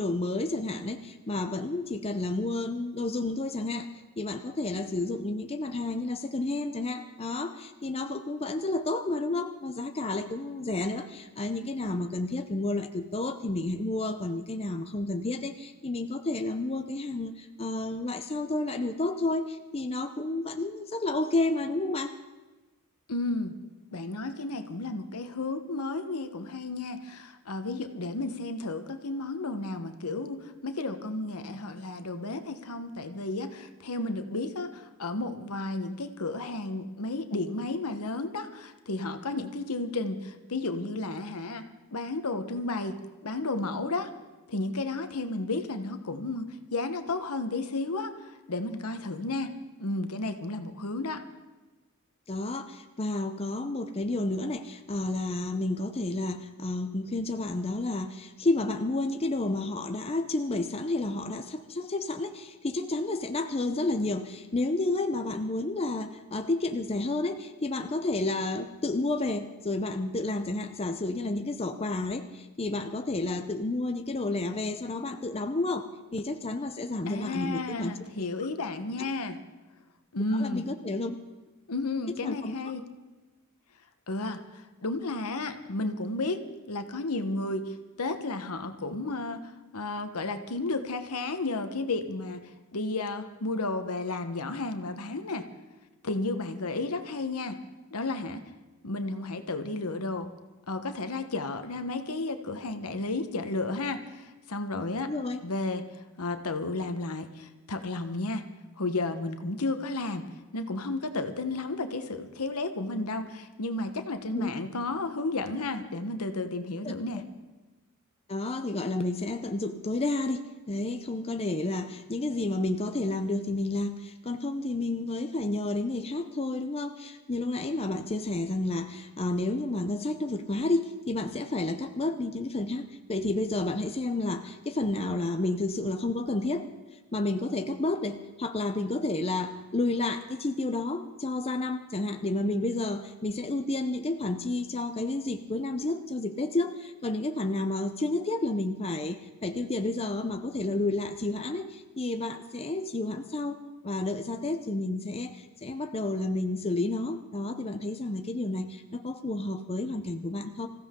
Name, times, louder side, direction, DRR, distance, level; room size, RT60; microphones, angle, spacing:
voice 1, 0.0-3.9 4.2-22.1 52.3-77.9 79.0-79.1 80.4-81.2 82.2-82.6 105.0-105.4 114.3-114.5 116.8-116.9 118.3-136.7 137.1-153.6 153.8-160.7, left 2 dB, 25° left, 6 dB, 0.7 m, -31 dB
voice 2, 23.1-23.6 23.9-44.1 44.5-49.5 49.8-51.2 77.1-79.4 80.1-80.7 81.7-82.8 84.1-95.5 96.0-97.6 97.9-98.4 98.8-100.3 100.7-105.1 105.4-105.9 106.2-108.5 108.8-117.2, left 2 dB, 75° left, 8 dB, 1.2 m, -33 dB
25.5 x 15.5 x 3.7 m, 1.2 s
head